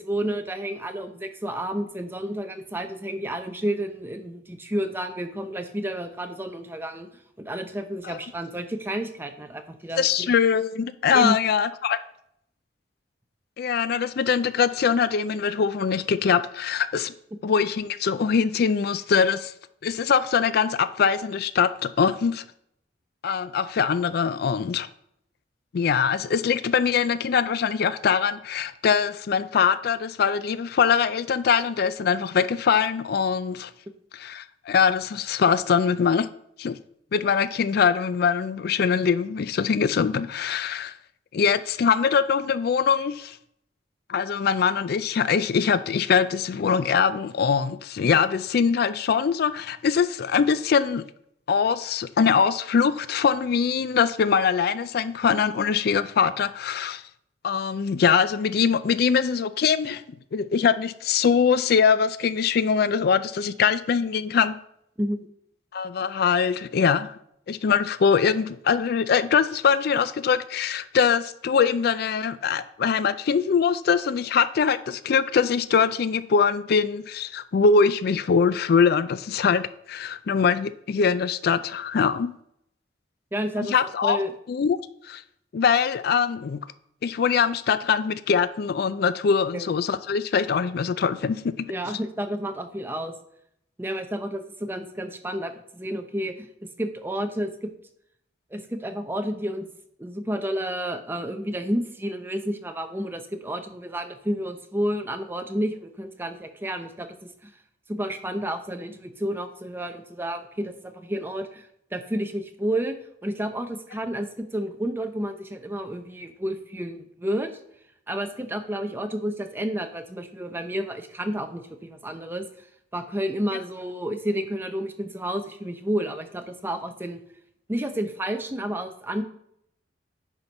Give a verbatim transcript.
wohne, da hängen alle um sechs Uhr abends, wenn Sonnenuntergangszeit ist, hängen die alle ein Schild in, in die Tür und sagen, wir kommen gleich wieder, gerade Sonnenuntergang. Und alle treffen sich am Strand. Solche Kleinigkeiten halt einfach, die da. Das ist schön. Ja, ja, toll. Ja, na, das mit der Integration hat eben in Weidhofen nicht geklappt. Das, wo ich hinziehen musste, das, es ist auch so eine ganz abweisende Stadt und äh, auch für andere. Und ja, es, es liegt bei mir in der Kindheit wahrscheinlich auch daran, dass mein Vater, das war der liebevollere Elternteil und der ist dann einfach weggefallen und ja, das, das war es dann mit meiner, mit meiner Kindheit und mit meinem schönen Leben, wie ich dorthin gezogen bin. Jetzt haben wir dort noch eine Wohnung, also mein Mann und ich, ich, ich, hab, ich werde diese Wohnung erben und ja, wir sind halt schon so, es ist ein bisschen aus, eine Ausflucht von Wien, dass wir mal alleine sein können, ohne Schwiegervater. Ähm, ja, also mit ihm, mit ihm ist es okay. Ich habe nicht so sehr was gegen die Schwingungen des Ortes, dass ich gar nicht mehr hingehen kann. Mhm. Aber halt, ja, ich bin mal froh, irgend, also, du hast es vorhin schön ausgedrückt, dass du eben deine Heimat finden musstest und ich hatte halt das Glück, dass ich dorthin geboren bin, wo ich mich wohlfühle und das ist halt nun mal hier in der Stadt, ja. Ja, ich habe es auch gut, weil ähm, ich wohne ja am Stadtrand mit Gärten und Natur und okay. so, sonst würde ich es vielleicht auch nicht mehr so toll finden. Ja, ich glaube, das macht auch viel aus. Ja, aber ich glaube auch, das ist so ganz, ganz spannend, einfach zu sehen, okay, es gibt Orte, es gibt, es gibt einfach Orte, die uns super dolle äh, irgendwie dahin ziehen und wir wissen nicht mal warum. Oder es gibt Orte, wo wir sagen, da fühlen wir uns wohl und andere Orte nicht. Wir können es gar nicht erklären. Und ich glaube, das ist super spannend, da auch seine Intuition auch zu hören und zu sagen, okay, das ist einfach hier ein Ort, da fühle ich mich wohl. Und ich glaube auch, das kann, also es gibt so einen Grundort, wo man sich halt immer irgendwie wohlfühlen wird. Aber es gibt auch, glaube ich, Orte, wo sich das ändert. Weil zum Beispiel bei mir, war, ich kannte auch nicht wirklich was anderes, war Köln immer so, ich sehe den Kölner Dom, ich bin zu Hause, ich fühle mich wohl. Aber ich glaube, das war auch aus den, nicht aus den falschen, aber aus an,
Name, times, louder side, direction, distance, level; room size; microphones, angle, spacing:
voice 1, 0.0-7.1 7.4-10.3 11.1-11.4 65.0-65.2 83.3-83.7 84.0-84.3 89.5-89.7 91.7-93.1 93.8-97.7 98.5-99.7 100.0-107.5 107.9-113.0 113.2-117.5 118.1-122.5 122.9-127.2 127.7-129.2, equal, 10° right, 0.7 m, -30 dB
voice 2, 10.0-12.0 13.6-17.1 17.4-19.5 19.8-22.4 23.2-24.9 25.7-33.7 34.1-36.3 36.6-36.8 37.1-40.9 41.3-43.4 44.1-51.0 51.5-57.0 57.4-60.0 60.3-64.6 65.7-67.2 67.5-82.3 83.6-84.2 84.5-84.8 85.0-85.2 85.5-86.6 87.0-91.7, left 6 dB, 60° left, 0.3 m, -22 dB
9.7 x 4.5 x 5.3 m
head